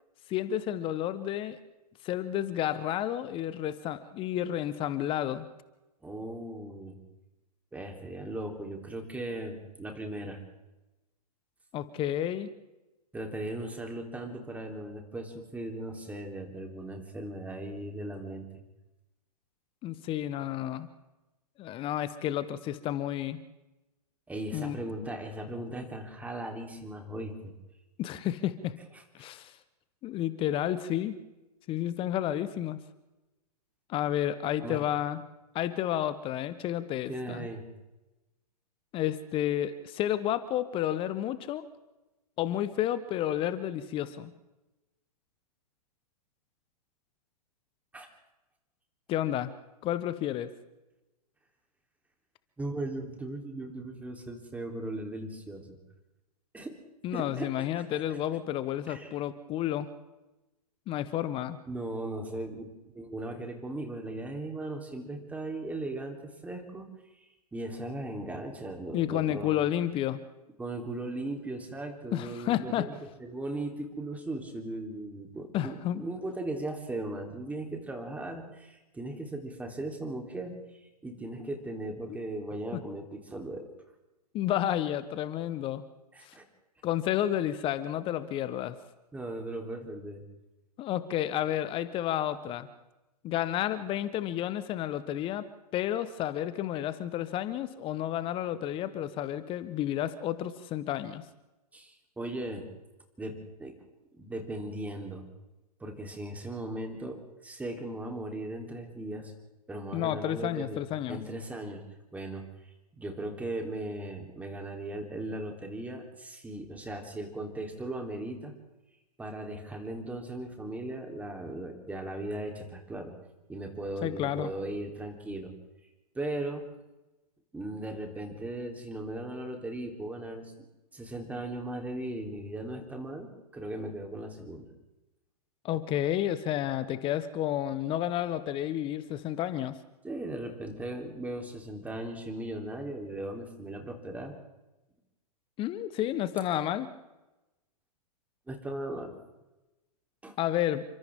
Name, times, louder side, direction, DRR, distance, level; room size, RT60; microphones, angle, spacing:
voice 1, 0.3-1.6 2.0-5.4 11.7-12.5 19.8-20.9 21.6-23.4 24.5-24.8 28.0-28.7 29.1-29.5 30.0-31.2 31.7-32.8 33.9-35.2 35.5-37.5 38.9-41.6 42.4-44.3 49.1-49.5 49.8-50.5 57.0-59.9 60.9-61.6 68.9-70.2 72.1-72.9 75.5-76.0 84.3-85.8 86.2-86.3 86.8-88.8 90.8-92.7 93.2-95.5 95.7-101.2 109.9-111.2 124.0-124.5 135.6-139.7 145.6-146.9 150.4-150.8, left 12 dB, 25° left, 13 dB, 1.2 m, -31 dB
voice 2, 6.0-7.0 7.7-10.4 13.1-18.5 24.3-27.5 28.9-29.0 34.6-34.8 37.1-37.7 47.9-48.1 52.6-55.8 56.5-56.8 57.1-58.0 58.9-59.1 61.7-62.7 62.9-66.9 67.1-67.2 67.5-69.5 70.6-72.9 73.2-83.7 86.1-86.4 89.1-90.3 101.7-102.7 103.2-103.8 104.1-105.3 105.8-109.3 109.7-111.8 112.1-112.4 113.0-118.5 119.2-123.1 123.5-125.6 126.1-126.7 127.5-130.5 130.9-134.7 140.0-144.3 148.5-149.1 150.2-150.4, right 1 dB, 5° right, 3 dB, 3.6 m, -38 dB
29.5 x 25.0 x 3.7 m, 1.0 s
figure-of-eight pair, 115°, 20 cm